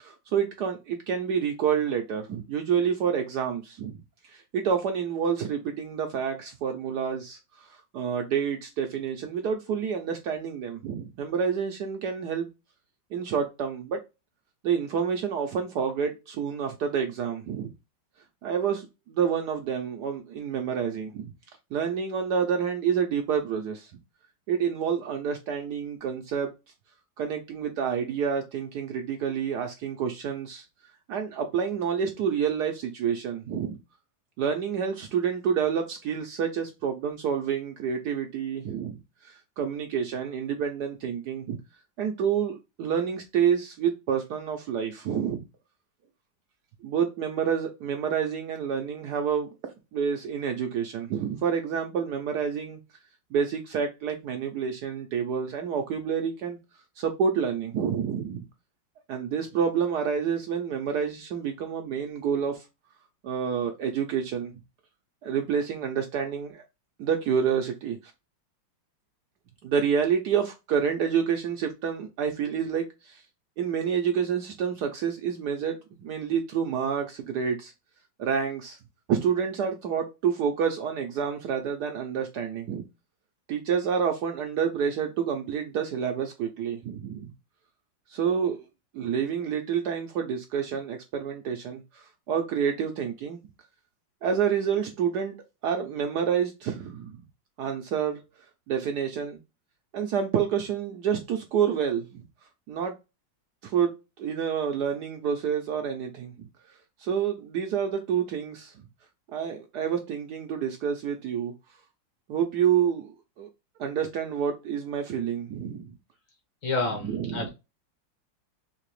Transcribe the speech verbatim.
so it can it can be recalled later, usually for exams. It often involves repeating the facts, formulas, uh, dates, definition without fully understanding them. Memorization can help in short term, but the information often forget soon after the exam. I was the one of them on, in memorizing. Learning, on the other hand, is a deeper process. It involves understanding concepts, connecting with the ideas, thinking critically, asking questions, and applying knowledge to real life situation. Learning helps students to develop skills such as problem solving, creativity, communication, independent thinking, and true learning stays with person of life. Both memorize, memorizing and learning have a place in education. For example, memorizing basic fact like manipulation, tables, and vocabulary can support learning. And this problem arises when memorization become a main goal of uh, education, replacing understanding the curiosity. The reality of current education system, I feel, is like in many education systems, success is measured mainly through marks, grades, ranks. Students are taught to focus on exams rather than understanding. Teachers are often under pressure to complete the syllabus quickly. So, leaving little time for discussion, experimentation, or creative thinking. As a result, students are memorized answer, definition, and sample question just to score well, not for in a learning process or anything. So these are the two things i i was thinking to discuss with you. Hope you uh, understand what is my feeling. Yeah,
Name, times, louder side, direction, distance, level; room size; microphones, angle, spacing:
voice 1, 0.0-4.0 4.2-12.5 13.1-14.0 14.6-17.7 18.4-21.3 21.7-23.9 24.5-26.5 27.2-30.6 31.1-33.8 34.4-41.6 42.0-45.4 46.8-49.5 49.9-52.8 53.3-56.6 57.0-58.5 59.1-62.6 63.2-64.5 65.2-66.6 67.0-68.0 69.6-73.2 73.6-77.7 78.2-78.8 79.1-82.8 83.5-87.3 88.1-88.7 88.9-93.4 94.2-95.4 95.6-97.2 97.6-98.2 98.7-99.4 99.9-102.3 102.7-102.9 103.6-106.3 107.0-108.8 109.3-111.5 112.3-113.5 113.8-115.8 117.0-117.5, right 7 dB, 70° right, 1.0 m, -28 dB
voice 2, 116.6-117.5, left 3 dB, 60° left, 1.8 m, -29 dB
3.8 x 2.9 x 3.0 m
omnidirectional pair, 2.2 m